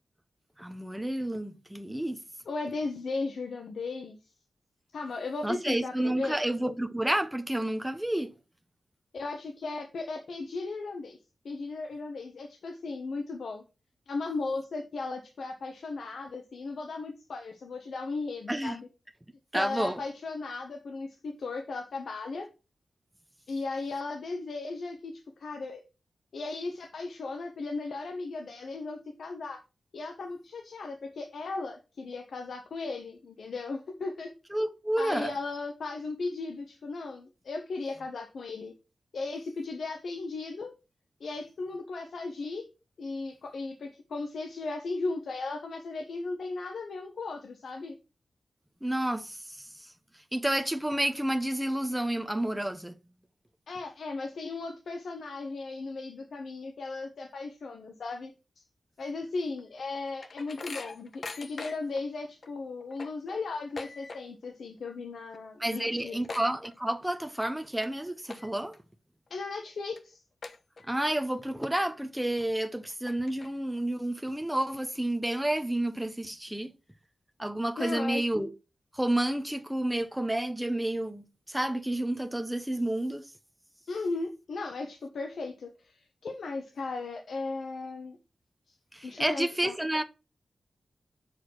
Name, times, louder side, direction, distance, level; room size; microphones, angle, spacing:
voice 1, 0.6-2.2 5.4-8.4 18.5-18.8 19.5-20.0 34.5-35.3 48.8-49.9 50.3-53.0 65.6-68.8 70.9-76.7 77.4-78.5 78.9-83.3 88.9-90.0, right 1 dB, 5° right, 0.8 m, -30 dB
voice 2, 2.5-4.2 4.9-6.4 9.1-11.2 11.4-13.6 14.1-18.9 19.5-22.5 23.5-25.1 25.4-25.8 26.3-29.6 29.9-34.3 35.0-38.7 39.1-40.7 41.2-42.6 43.0-48.0 53.7-58.3 59.0-66.2 69.3-70.2 77.8-78.2 83.9-88.2 88.7-88.8 89.0-89.7, left 3 dB, 80° left, 1.1 m, -36 dB
sound 1, 59.6-62.0 62.4-62.5 62.8-64.5 64.8-65.2 65.4-65.5 65.8-67.2 67.6-67.9 68.2-68.8 69.3-69.4 70.0-70.1 70.4-71.2 71.6-71.7 72.4-72.5 72.9-73.8, left 3 dB, 50° left, 0.9 m, -43 dB
6.5 x 4.9 x 5.8 m
wide cardioid pair, 150°, 0 cm